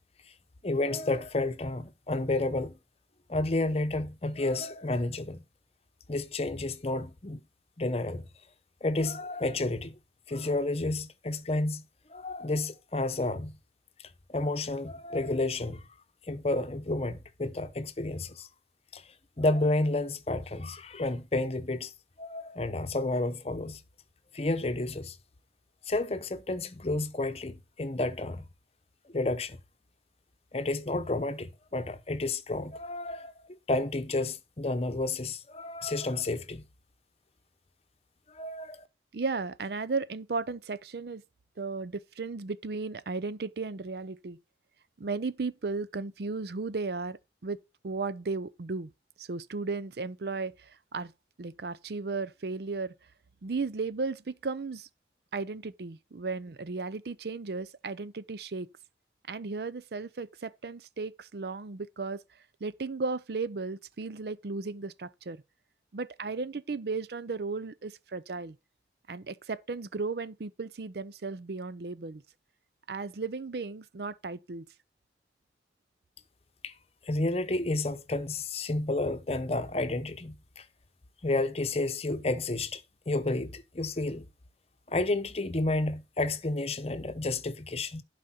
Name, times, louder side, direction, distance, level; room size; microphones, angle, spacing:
voice 1, 0.6-2.8 3.3-5.4 6.1-7.4 7.8-8.3 8.8-10.0 10.3-11.8 12.1-13.5 14.3-15.8 16.3-18.5 18.9-19.0 19.4-21.9 22.2-23.8 24.3-25.2 25.9-28.4 29.1-29.6 30.5-36.6 38.3-38.9 76.6-76.7 77.0-80.6 81.2-84.3 84.9-88.0, left 2 dB, 35° left, 0.8 m, -31 dB
voice 2, 39.1-41.2 41.6-44.4 45.0-47.6 47.8-48.9 49.2-51.1 51.4-52.9 53.4-54.9 55.3-58.7 59.3-62.2 62.6-65.4 65.9-68.6 69.1-72.2 72.9-74.6, right 4 dB, 65° right, 0.6 m, -35 dB
11.5 x 5.0 x 4.3 m
head